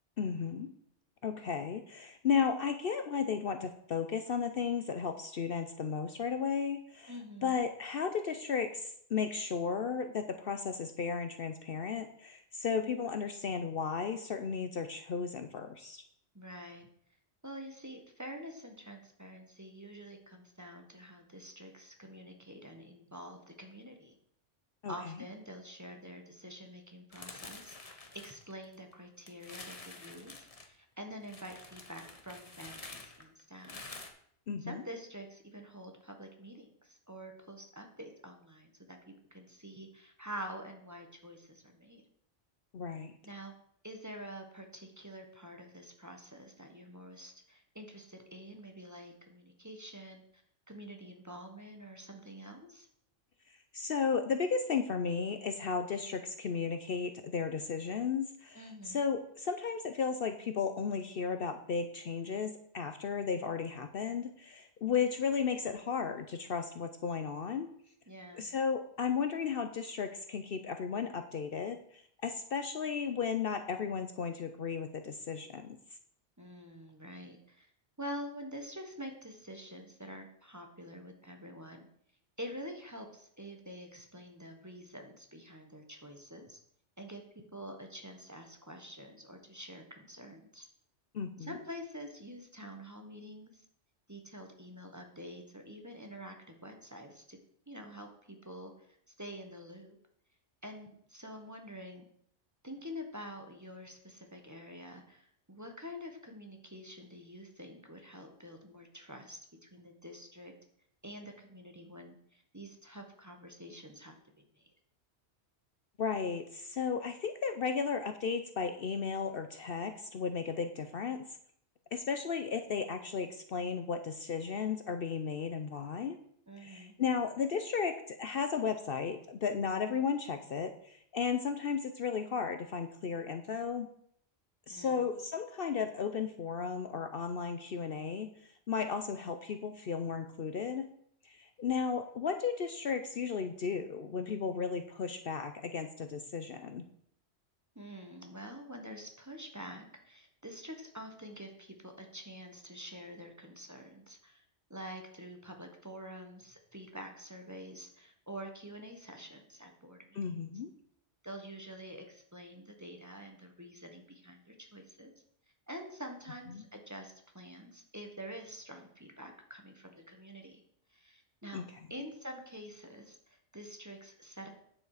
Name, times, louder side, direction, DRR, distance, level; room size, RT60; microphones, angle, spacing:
voice 1, 0.2-0.7 1.2-7.1 7.4-16.0 24.8-25.2 34.5-34.8 42.7-43.2 53.7-67.7 68.4-75.8 91.1-91.5 116.0-121.2 121.9-126.2 126.6-133.9 134.7-138.3 138.7-140.9 141.2-146.8 160.2-160.7 166.5-166.6 171.5-171.6, left 6 dB, 60° left, 8 dB, 0.8 m, -34 dB
voice 2, 7.1-7.6 16.3-16.9 17.4-24.1 24.9-33.9 34.6-39.0 39.3-42.0 43.2-43.5 43.8-50.4 50.7-52.9 58.5-59.0 68.1-68.5 76.4-77.7 78.0-81.9 82.4-86.6 87.0-90.7 91.4-93.6 94.1-97.4 97.7-98.9 99.2-100.0 100.6-102.1 102.6-110.5 111.0-114.1 114.5-114.7 126.5-126.9 134.7-135.0 147.7-154.4 154.7-160.2 161.2-165.1 165.7-170.6 170.9-171.6 171.9-174.5, equal, 15° right, 3 dB, 1.3 m, -47 dB
sound 1, 27.1-28.9 29.3-30.7 31.2-34.1, left 3 dB, 30° left, 1.1 m, -48 dB
9.3 x 7.3 x 4.9 m, 0.66 s
omnidirectional pair, 1.2 m